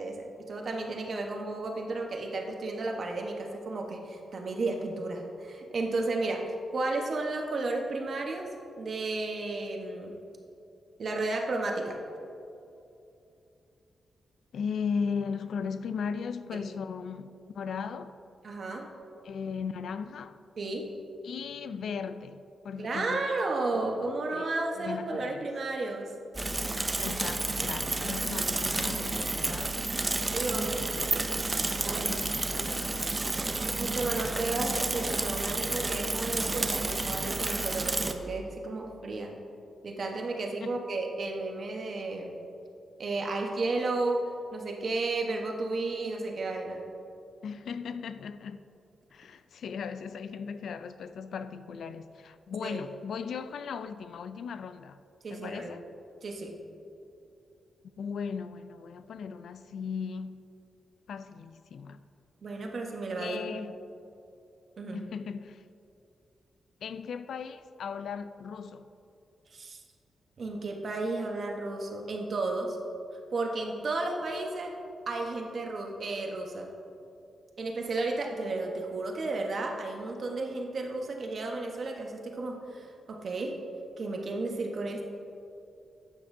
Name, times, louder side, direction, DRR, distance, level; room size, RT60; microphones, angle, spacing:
voice 1, 0.0-6.5 6.7-8.5 8.8-10.1 11.0-12.0 16.5-16.6 18.4-18.9 20.6-20.8 22.8-26.1 30.3-30.9 31.8-32.1 33.8-39.4 39.8-42.4 43.0-46.8 52.6-52.8 55.2-55.7 56.2-56.6 62.4-63.6 64.8-65.0 69.5-69.8 70.4-72.8 73.3-74.8 75.1-76.7 77.6-83.6 84.0-85.1, right 2 dB, 45° right, 2 dB, 1.0 m, -33 dB
voice 2, 14.5-18.1 19.2-20.4 21.2-23.2 24.3-24.5 24.8-25.5 27.0-29.8 31.7-33.2 34.5-34.7 40.6-40.8 47.4-48.7 49.1-55.0 55.3-55.8 57.8-60.4 61.1-62.0 63.2-63.7 64.9-65.6 66.8-68.8, left 6 dB, 70° left, 12 dB, 0.3 m, -37 dB
Bicycle / Mechanisms, 26.3-38.1, right 2 dB, 15° right, 0.4 m, -30 dB
12.0 x 8.4 x 2.6 m, 2.6 s
wide cardioid pair, 175°, 0 cm